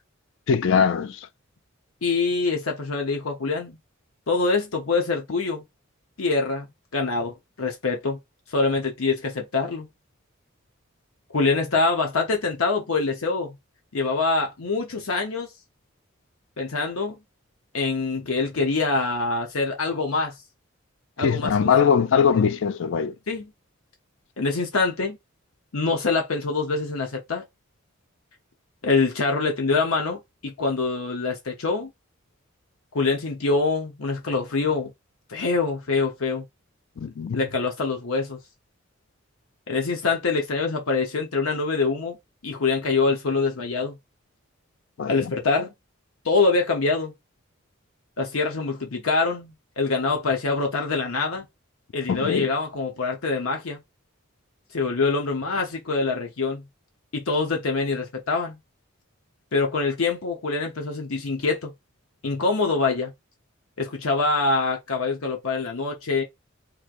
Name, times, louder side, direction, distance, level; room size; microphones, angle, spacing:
voice 1, 0.5-1.3 21.2-23.2 37.0-37.4 45.0-45.3 52.1-52.5, left 6 dB, 60° left, 0.4 m, -21 dB
voice 2, 2.0-3.8 4.3-5.6 6.2-6.7 6.9-8.2 8.5-9.9 11.3-13.5 13.9-15.5 16.6-17.2 17.7-20.3 21.2-21.7 23.3-23.5 24.4-25.2 25.7-27.4 28.8-31.9 32.9-34.9 35.3-36.4 37.3-38.4 39.7-42.2 42.4-44.0 45.1-45.7 46.2-47.1 48.2-51.5 51.9-53.8 54.7-56.6 57.1-58.6 59.5-61.7 62.2-63.1 63.8-66.2, left 3 dB, 90° left, 0.8 m, -25 dB
3.5 x 3.1 x 2.4 m
head